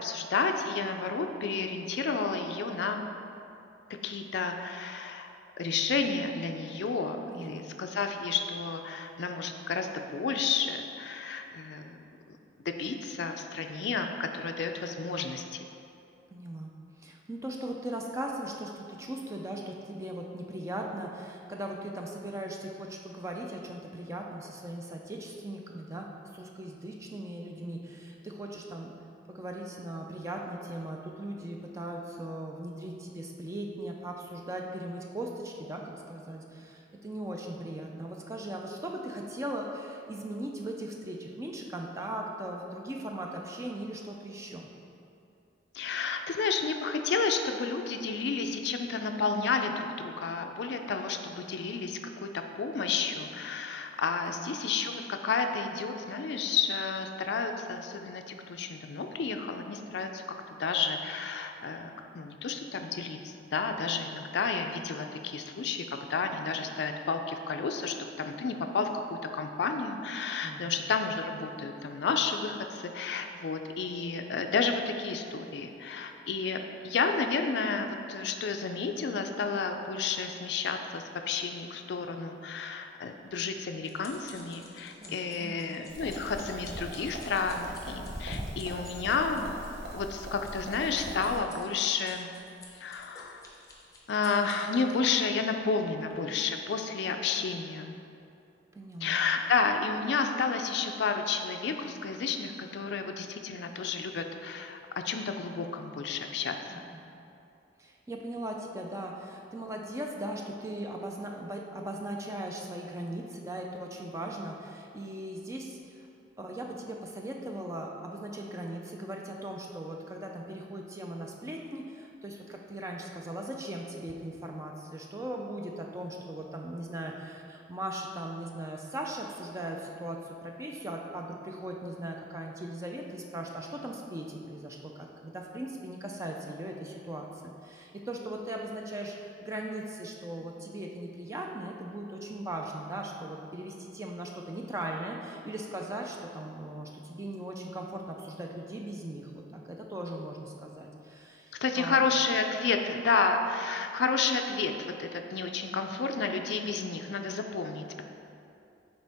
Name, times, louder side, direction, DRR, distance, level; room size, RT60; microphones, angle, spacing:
voice 1, 0.0-3.1 4.0-5.3 5.6-12.0 12.7-15.6 45.7-60.2 60.6-61.9 62.1-65.8 66.1-68.9 69.3-89.5 89.9-92.3 92.8-93.5 94.1-98.0 99.0-106.6 151.6-154.7 155.0-158.0, left 5 dB, 65° left, 6 dB, 0.4 m, -31 dB
voice 2, 7.3-7.6 16.3-16.7 17.0-26.1 26.3-28.9 29.3-44.7 54.3-54.6 70.4-70.8 85.0-85.7 98.7-99.2 106.7-107.0 107.8-116.1 116.4-152.0, right 1 dB, 15° right, 1 dB, 0.4 m, -39 dB
sound 1, 83.3-94.9 95.6-95.8 96.1-96.2, left 2 dB, 20° left, 0.7 m, -52 dB
sound 2, 85.9-91.4, equal, 60° right, 0.8 m, -40 dB
6.5 x 4.4 x 3.5 m, 2.6 s
head